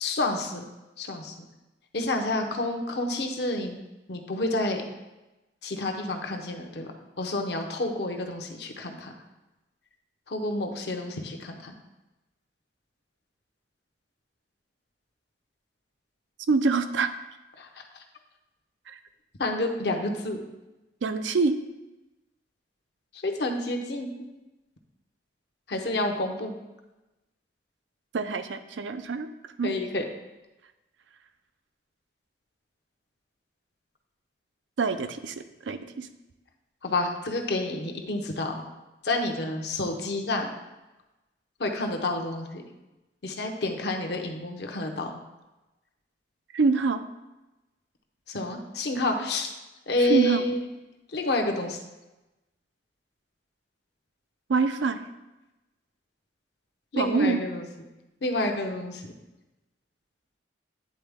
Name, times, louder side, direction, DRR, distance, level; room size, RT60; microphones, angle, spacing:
voice 1, 0.0-0.6 1.0-1.3 1.9-3.8 4.1-4.8 5.6-6.9 7.2-9.1 10.3-11.7 17.6-18.0 19.4-20.4 23.1-24.1 25.7-26.5 29.6-30.0 36.8-38.6 39.0-40.5 41.6-42.6 43.2-45.1 48.3-49.5 49.9-50.7 51.1-51.8 56.9-57.7 58.2-59.1, left 2 dB, 60° left, 4 dB, 0.8 m, -29 dB
voice 2, 16.5-17.1 18.9-19.0 21.0-21.6 28.1-29.3 29.6-29.7 34.8-35.3 35.7-36.1 46.5-47.0 50.1-50.4 54.5-55.0 57.0-57.4, right 4 dB, 80° right, 10 dB, 0.5 m, -25 dB
9.3 x 4.0 x 3.5 m, 1.0 s
head